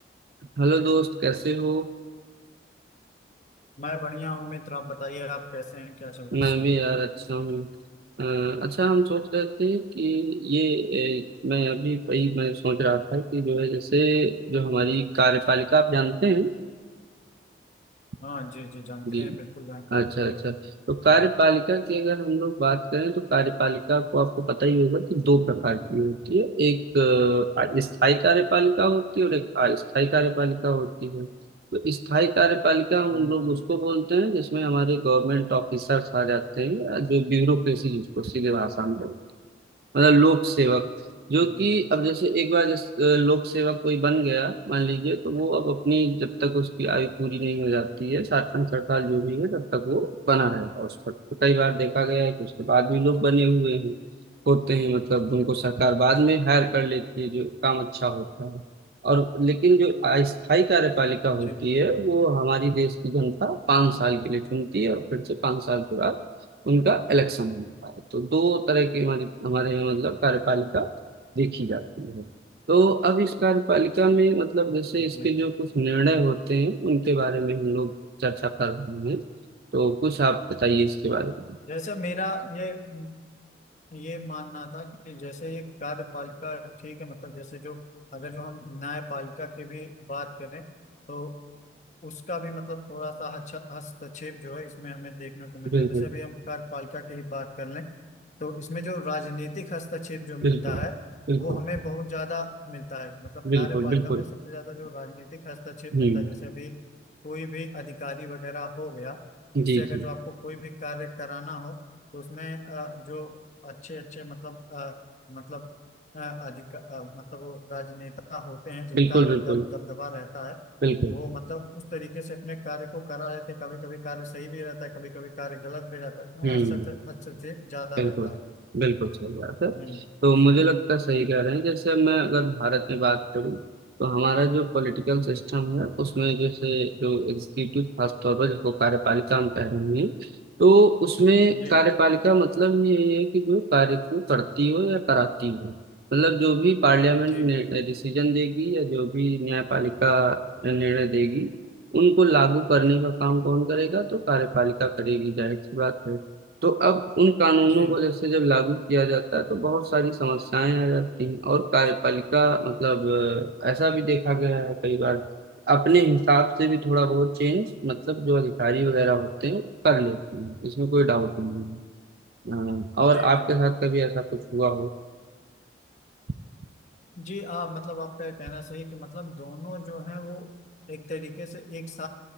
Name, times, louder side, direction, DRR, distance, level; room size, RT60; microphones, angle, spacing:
voice 1, 0.6-1.9 6.3-7.7 8.2-16.5 19.0-19.4 19.9-20.6 20.9-31.3 31.7-39.1 39.9-40.9 41.3-51.0 51.4-53.9 54.5-58.6 59.0-66.2 66.7-70.9 71.4-72.2 72.7-77.9 78.2-79.2 79.7-81.3 95.7-96.1 100.4-100.8 101.3-101.6 103.4-104.2 105.9-106.3 109.6-110.0 118.9-119.6 120.8-121.2 126.4-126.9 128.0-128.3 128.7-133.6 134.0-140.3 140.6-145.7 146.1-151.5 151.9-156.2 156.6-165.2 165.7-171.8 172.4-174.2 174.5-174.9, right 3 dB, 60° right, 10 dB, 0.5 m, -23 dB
voice 2, 3.8-6.7 18.2-20.4 33.1-33.6 41.4-41.7 56.5-56.7 61.3-61.6 75.0-75.3 81.7-83.1 83.9-87.9 88.1-90.7 91.1-91.4 92.0-97.9 98.4-100.9 101.3-106.8 107.2-109.2 109.6-111.8 112.1-113.4 113.6-115.0 115.3-115.7 116.1-120.6 121.0-128.4 129.7-130.0 135.1-135.4 141.5-141.8 147.3-147.5 157.7-158.0 173.0-173.5 177.2-180.5 180.9-182.1, left 2 dB, 40° left, 7 dB, 1.0 m, -37 dB
13.5 x 10.0 x 8.4 m, 1.5 s
head